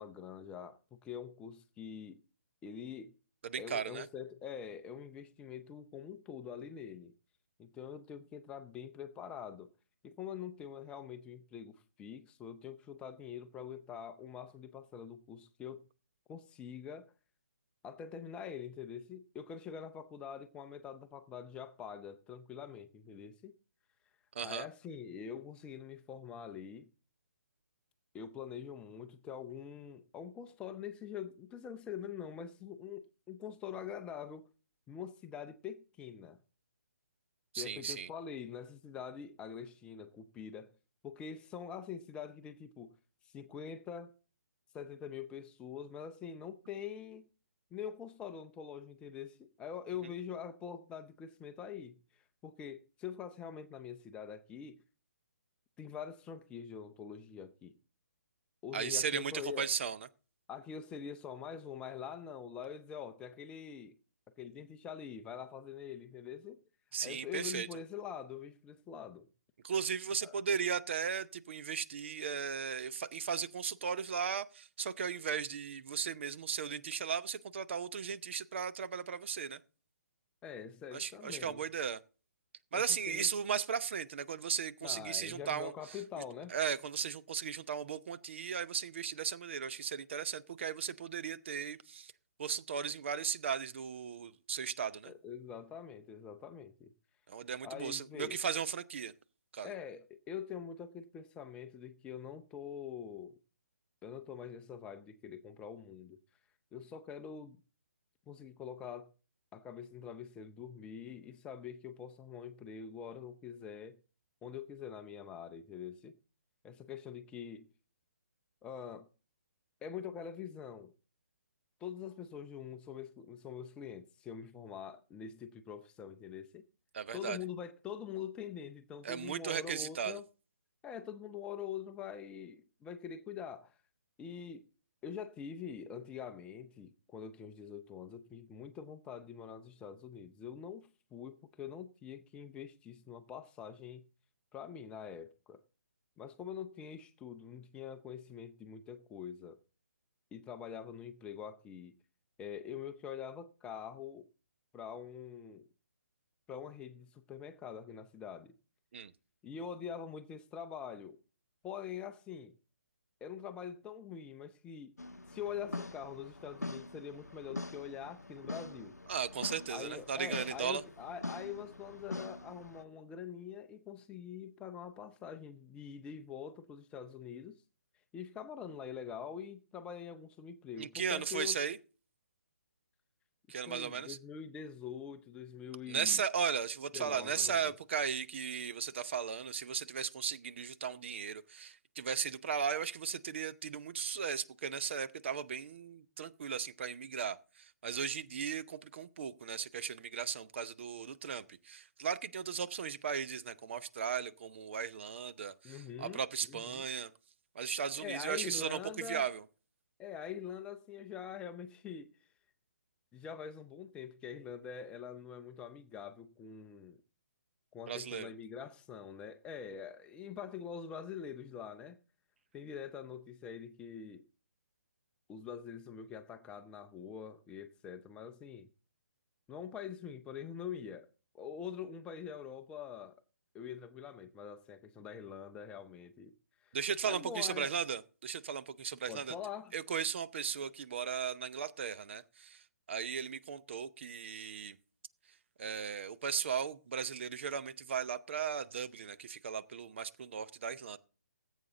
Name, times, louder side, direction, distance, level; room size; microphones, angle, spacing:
voice 1, 0.0-2.2 2.6-3.1 3.6-7.1 7.6-9.7 10.0-15.9 16.3-17.1 17.8-23.5 24.4-26.9 28.1-34.5 34.9-36.4 37.6-40.7 41.0-43.0 43.3-44.1 44.7-47.3 47.7-52.0 52.4-54.8 55.8-57.7 58.6-59.7 60.5-64.0 64.4-66.6 67.0-69.3 70.2-70.3 80.4-81.6 82.7-83.3 84.8-86.5 95.1-96.9 97.6-98.4 99.6-103.4 104.0-106.2 106.7-107.6 108.3-109.1 109.5-114.0 114.4-116.1 116.6-117.7 118.6-119.1 119.8-120.9 121.8-126.6 127.1-130.2 130.8-133.7 134.2-134.7 135.0-144.1 144.5-145.6 146.2-149.6 150.3-151.9 152.4-154.3 154.7-155.7 156.5-158.5 159.4-161.2 161.6-162.5 163.2-164.9 165.3-169.0 169.7-177.6 178.1-181.5 183.5-186.2 186.9-187.7 205.6-206.2 206.5-206.8 208.0-209.3 210.0-212.1 213.1-217.0 217.7-222.0 222.5-224.2 225.3-228.7 229.5-231.1 231.3-233.2 233.5-236.4 237.0-237.7 239.1-239.7, left 8 dB, 10° left, 0.6 m, -45 dB
voice 2, 3.4-4.1 24.3-24.7 37.5-38.1 58.7-60.1 66.9-67.7 69.6-79.6 80.9-82.0 82.7-86.2 86.5-92.1 92.4-95.1 97.3-99.1 99.5-99.7 126.9-127.4 129.0-130.2 158.9-159.1 169.1-170.8 180.8-181.8 183.5-184.2 185.9-207.1 207.5-209.4 217.9-218.3 236.7-239.3 239.7-244.8 245.6-251.0, right 7 dB, 45° right, 0.7 m, -36 dB
sound 1, 165.0-172.8, left 2 dB, 85° left, 0.7 m, -44 dB
19.0 x 8.2 x 3.9 m
figure-of-eight pair, 140°, 9 cm